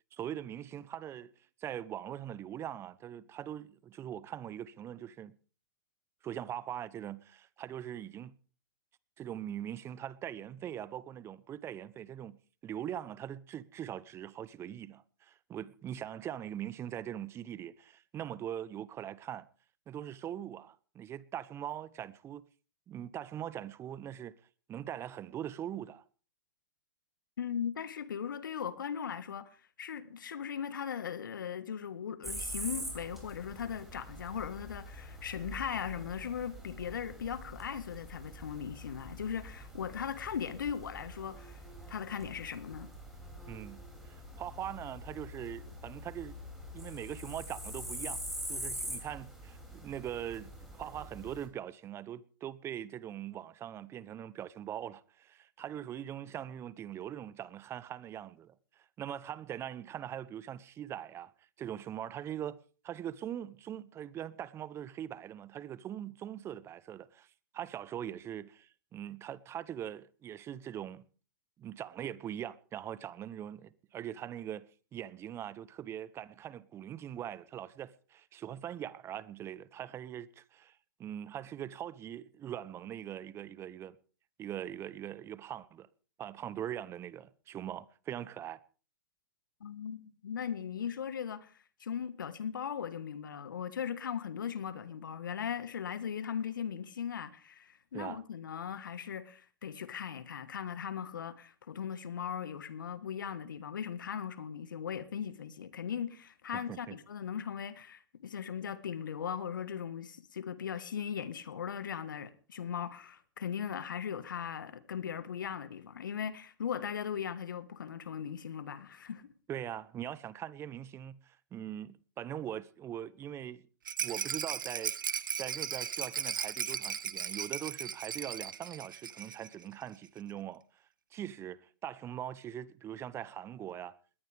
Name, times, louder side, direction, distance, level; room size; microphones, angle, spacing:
voice 1, 0.1-1.3 1.6-5.3 6.2-8.3 9.2-12.4 12.6-19.5 19.9-22.4 22.9-24.3 24.7-26.0 43.5-46.4 46.7-48.2 48.5-61.3 61.6-62.6 62.8-71.0 71.6-74.7 74.9-84.0 84.4-85.9 86.2-88.6 97.9-98.2 106.5-107.0 119.5-123.7 124.0-125.1 125.4-130.6 131.1-134.0, right 10 dB, 25° right, 0.9 m, -42 dB
voice 2, 27.4-29.5 29.8-41.6 41.9-42.9 89.6-91.5 91.8-119.3, left 8 dB, 75° left, 1.7 m, -38 dB
sound 1, 32.2-51.5, equal, ahead, 6.7 m, -44 dB
Rattle, 123.8-129.5 129.8-129.9 130.2-130.3, right 8 dB, 75° right, 1.0 m, -36 dB
20.5 x 18.5 x 3.6 m
hypercardioid pair, 115°, 11 cm